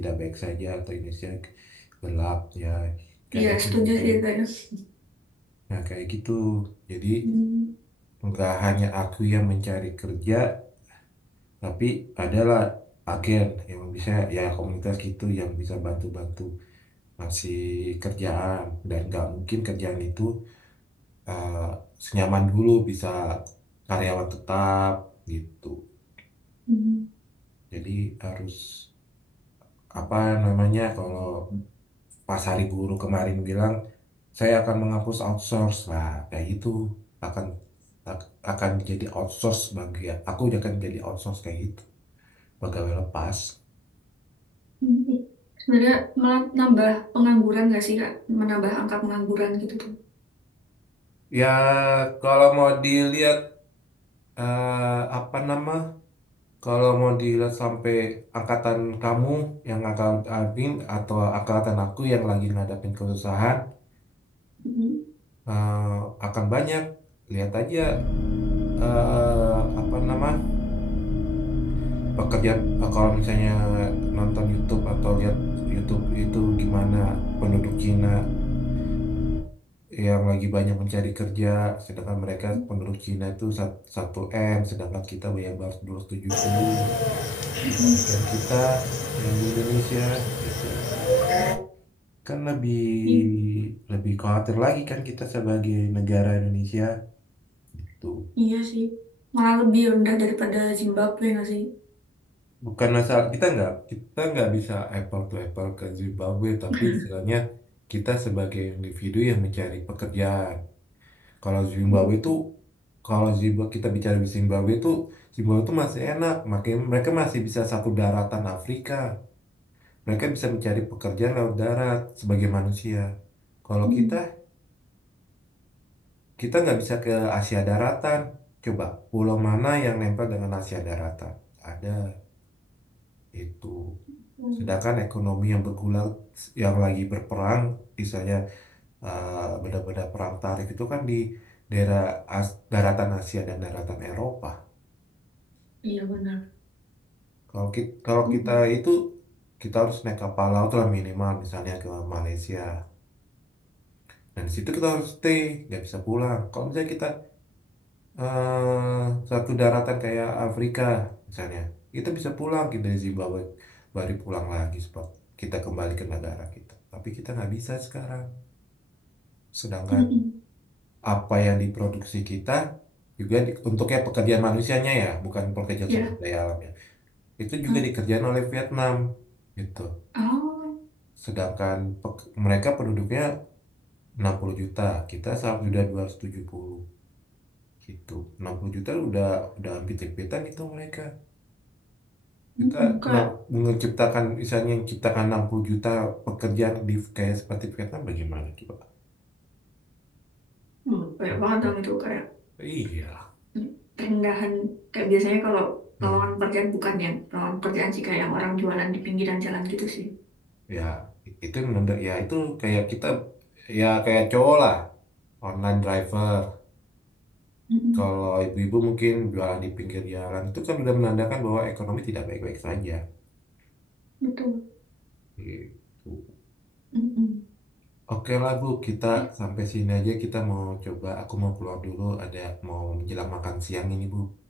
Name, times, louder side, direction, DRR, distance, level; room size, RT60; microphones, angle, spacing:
voice 1, 0.0-2.9 3.3-4.2 5.7-7.3 8.2-10.6 11.6-12.7 13.1-16.5 17.2-20.4 21.3-23.4 23.9-25.0 25.3-25.8 27.7-28.8 29.9-31.6 32.3-33.8 34.3-36.9 37.2-37.5 38.1-38.2 38.4-41.7 42.6-43.5 51.3-53.5 54.4-55.9 56.6-63.7 65.5-66.9 67.3-68.0 68.8-70.4 72.2-75.4 75.7-78.3 79.9-87.4 87.7-88.9 89.2-90.8 92.3-97.0 97.7-98.2 102.6-103.8 104.2-107.5 107.9-110.6 111.4-112.4 113.0-115.0 115.4-119.2 120.1-123.1 123.7-124.3 126.4-128.3 128.6-131.3 131.6-132.1 133.3-133.9 134.6-138.7 139.0-141.3 141.7-144.6 147.5-149.0 149.6-152.8 154.4-157.2 158.1-161.7 161.9-165.0 165.4-166.5 167.0-168.3 169.5-170.0 171.0-172.7 173.2-176.9 177.4-179.1 179.6-179.9 181.2-183.4 184.1-186.8 188.1-191.1 192.7-198.5 202.6-203.3 206.0-206.3 210.7-211.0 211.4-213.2 213.6-214.9 215.4-216.5 217.9-223.0 225.4-225.7 226.1-226.2 228.1-234.2, left 1 dB, 10° left, 3 dB, 0.4 m, -25 dB
voice 2, 3.3-4.6 7.2-7.7 26.7-27.1 44.8-45.2 45.7-49.9 64.6-65.0 87.8-88.0 93.0-93.3 98.4-98.9 99.3-101.7 106.7-106.9 111.9-112.1 123.8-124.2 134.4-134.7 145.8-146.4 148.3-148.6 169.9-170.3 175.9-176.1 177.7-177.8 180.1-180.7 192.6-193.2 200.9-202.2 203.5-203.7 204.0-205.7 206.0-210.1 217.7-218.1 224.2-224.6 226.9-227.4 229.1-229.2, left 1 dB, 85° right, 0 dB, 1.4 m, -23 dB
sound 1, 67.8-79.4, left 2 dB, 90° left, 1.0 m, -25 dB
sound 2, 86.3-91.6, left 3 dB, 65° left, 0.6 m, -26 dB
4.3 x 2.6 x 2.6 m, 0.43 s
head